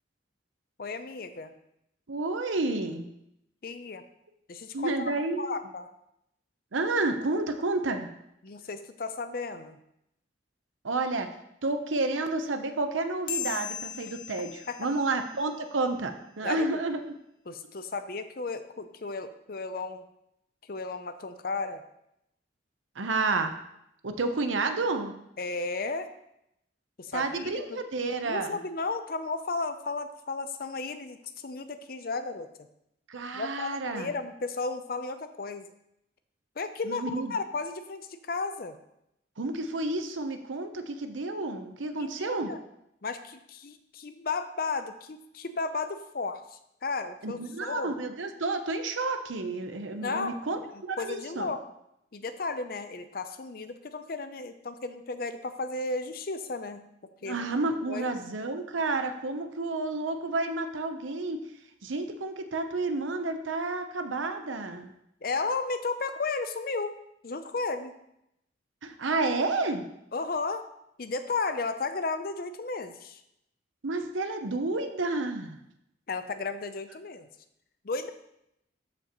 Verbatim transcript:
Oi, amiga. Oi! Ia, deixa eu te contar uma Daí, fofoca. ah, conta, conta. Não sei se tu tá sabendo. Olha, tô querendo saber qualquer novidade para sair do tédio. Vamos lá, conta, conta. Daí, tu, tu sabia que o, E- que o, El- que o Elon, que o Elon matou um cara? Ah, o teu cunhado? É, tu Tá de sabia? Tu, tu não sabe brincadeira. não, tá mó fala, fala, falação aí, ele sumiu daqui já, garota. Mó Cara, faladeira, o pessoal não fala em outra coisa. Foi aqui na rua, cara, me- quase de frente de casa. como que foi isso? Me conta o que que deu? O que aconteceu? Menina, mas que, que, que babado, que, que babado forte. Cara, o que eu Não, meu soube. Deus, tô, tô em choque. Me Não, conta é melhor coisa de isso. louco. E detalhe, né? Ele tá sumido porque estão querendo, estão querendo pegar ele para fazer justiça, né? Porque Ah, ele mas com foi. razão, cara. Como que o louco vai matar alguém? Gente, como que tá tua irmã? Deve estar acabada. Ela meteu o pé com ele, sumiu, junto com ele. Ah, é? Aham. E detalhe, ela tá grávida de oito meses. Mas ela é doida. Ela tá grávida de oito meses. Doida?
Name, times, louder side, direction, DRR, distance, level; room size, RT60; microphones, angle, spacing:
voice 1, 0.8-1.5 3.6-4.0 4.5-5.1 5.4-5.9 8.4-9.8 14.7-14.9 16.4-16.7 17.5-20.0 20.6-21.8 25.4-26.1 27.0-27.8 28.2-31.2 31.4-32.5 33.3-35.7 36.6-38.8 42.0-42.6 43.0-47.9 50.0-50.4 50.7-51.6 52.1-56.8 57.2-57.4 57.9-58.1 65.2-66.9 67.2-67.9 70.1-70.6 71.0-73.2 76.1-77.3 77.8-78.1, left 3 dB, 50° left, 10 dB, 0.6 m, -34 dB
voice 2, 2.1-3.0 4.7-5.6 6.7-8.1 10.8-11.3 11.6-17.1 23.0-23.5 24.0-25.1 27.1-28.6 33.1-34.1 36.8-37.3 39.4-42.5 47.2-51.5 57.2-61.4 61.8-64.9 68.8-69.9 73.8-75.6, right 3 dB, 85° right, 7 dB, 0.8 m, -30 dB
sound 1, 13.3-16.1, left 8 dB, 85° left, 1.1 m, -38 dB
13.5 x 5.1 x 3.0 m, 0.80 s
head